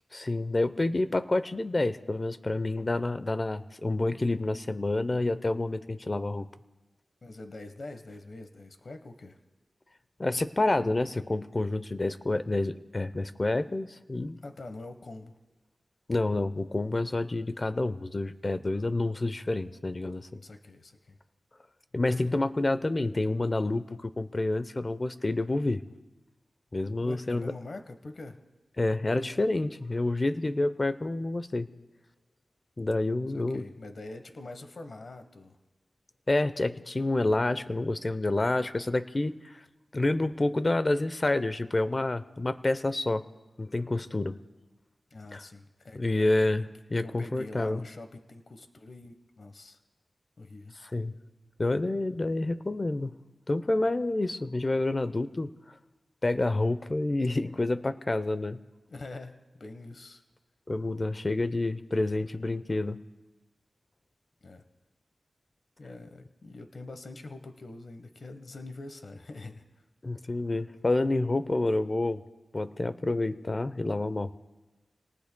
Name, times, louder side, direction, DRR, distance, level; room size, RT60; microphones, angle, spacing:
voice 1, 0.1-6.5 10.2-14.4 16.1-20.4 21.9-25.8 26.7-27.5 28.8-31.7 32.8-33.6 36.3-39.5 39.9-43.3 43.6-44.4 45.3-45.4 45.9-47.9 50.8-51.1 51.6-53.1 53.5-55.5 56.2-58.6 60.7-63.0 70.0-72.2 72.5-74.4, left 2 dB, 40° left, 13 dB, 0.8 m, -28 dB
voice 2, 7.2-9.4 14.4-15.4 20.4-21.2 27.0-28.4 33.3-35.5 45.1-46.4 47.0-49.8 50.4-50.7 58.9-60.2 64.4-64.6 65.8-69.6, left 2 dB, 65° left, 7 dB, 1.2 m, -44 dB
29.0 x 19.0 x 2.3 m, 1.2 s
cardioid pair, 45°, 0 cm